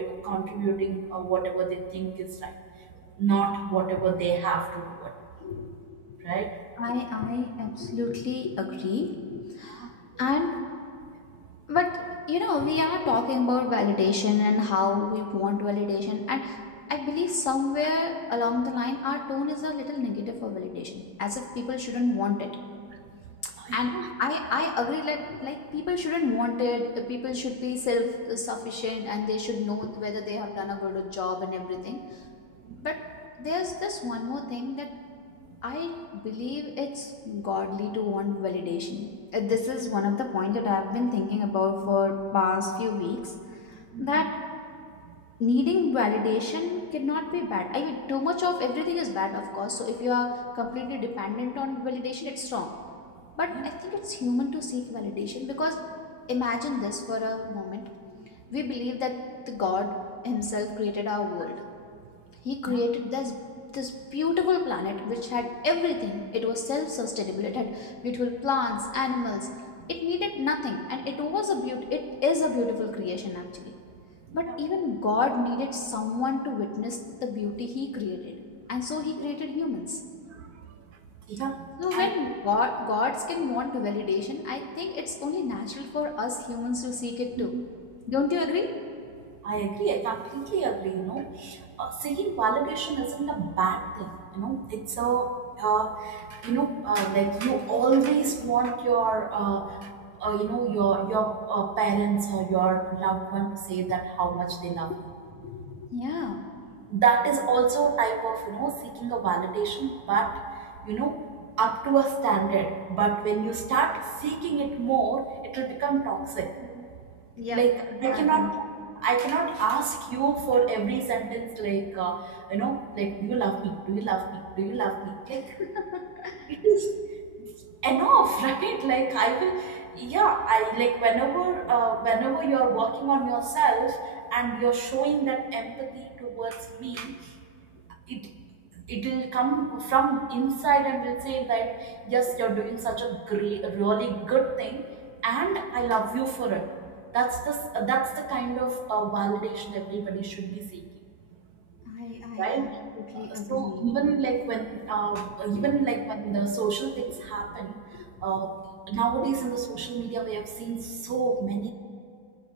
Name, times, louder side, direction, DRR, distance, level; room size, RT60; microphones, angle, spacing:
voice 1, 0.0-2.5 3.2-5.1 6.2-6.5 23.6-24.1 43.9-44.1 53.5-53.7 62.7-62.8 74.5-74.6 79.2-79.3 81.3-81.6 81.9-82.1 87.3-87.6 89.4-94.1 94.3-99.7 100.2-104.9 106.9-110.4 110.9-111.2 111.6-116.8 117.5-118.5 119.0-122.2 122.5-125.4 126.5-126.9 127.8-134.0 134.3-137.2 138.1-138.2 138.9-141.8 142.1-144.8 145.2-146.7 147.1-150.6 152.4-152.7 153.1-157.7 158.2-158.5 158.9-161.7, right 6 dB, 70° right, 7 dB, 1.0 m, -26 dB
voice 2, 5.4-5.9 6.8-10.5 11.7-12.0 12.3-16.6 16.9-22.5 23.4-32.2 32.8-33.0 33.4-34.9 35.6-43.3 43.7-44.3 45.4-52.7 53.4-55.8 56.3-59.2 59.5-59.9 60.2-61.6 62.4-63.4 63.7-69.5 69.9-73.7 74.3-78.3 78.7-80.0 81.8-87.6 88.1-88.7 104.9-105.0 105.4-106.4 117.4-117.6 118.0-118.5 125.3-126.5 151.9-152.7 153.0-153.9 155.5-155.7, left 4 dB, 60° left, 3 dB, 0.9 m, -29 dB
23.0 x 9.2 x 2.6 m, 2.3 s
omnidirectional pair, 1.9 m